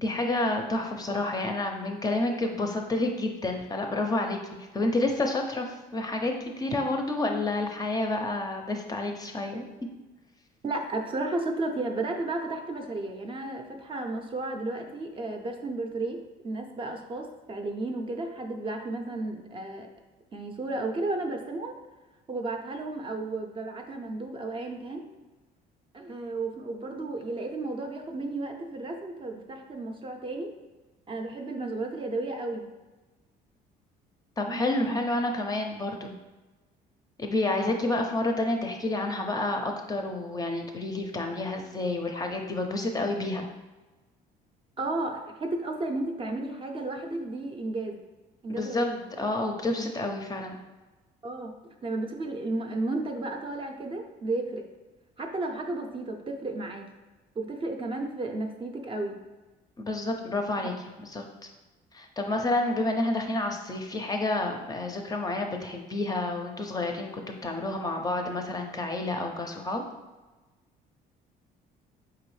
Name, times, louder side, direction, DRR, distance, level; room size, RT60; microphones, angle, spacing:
voice 1, 0.0-9.7 34.4-36.1 37.2-43.5 48.5-48.9 49.2-50.6 59.8-60.7 61.1-61.5 61.9-69.8, left 2 dB, 20° left, 3 dB, 0.5 m, -29 dB
voice 2, 10.6-16.2 16.4-19.9 20.3-21.7 22.3-25.1 25.9-30.5 31.1-32.7 34.5-35.0 44.8-48.0 48.4-49.0 49.8-49.9 51.2-51.5 51.8-54.7 55.2-56.9 57.4-59.2, right 2 dB, 30° right, 3 dB, 0.5 m, -33 dB
4.8 x 3.0 x 3.1 m, 1.2 s
cardioid pair, 110°, 17 cm